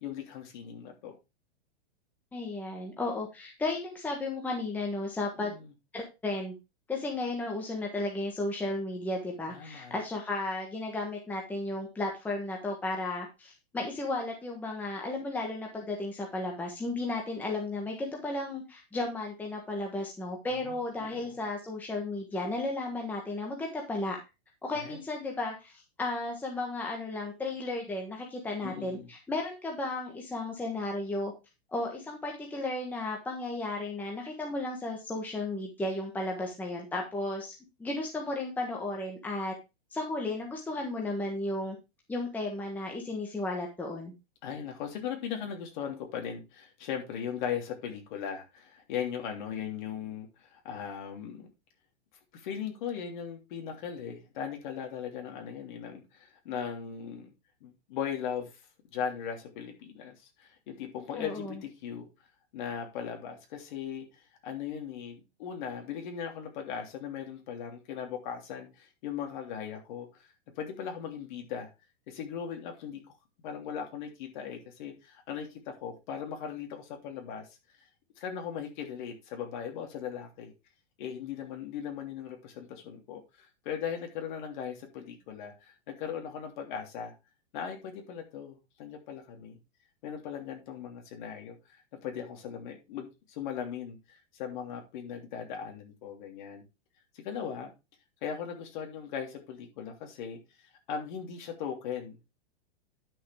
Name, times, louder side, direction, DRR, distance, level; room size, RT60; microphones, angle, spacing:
voice 1, 0.0-1.2 5.3-5.7 9.5-10.0 20.6-21.2 24.8-25.0 28.6-29.1 44.4-51.5 52.3-57.3 57.6-58.5 58.9-62.1 62.5-64.1 64.4-70.3 70.6-71.7 72.1-77.5 78.2-80.5 81.0-87.1 87.5-89.6 90.0-96.6 97.1-97.7 98.2-100.4 100.9-102.2, left 8 dB, 45° left, 4 dB, 3.1 m, -38 dB
voice 2, 2.3-5.5 5.9-6.5 6.9-24.2 24.6-31.3 31.7-37.5 37.8-39.5 39.9-41.8 42.1-44.1 61.2-61.6, left 2 dB, 5° left, 0 dB, 1.2 m, -34 dB
11.0 x 6.5 x 3.5 m, 0.26 s
supercardioid pair, 165°, 32 cm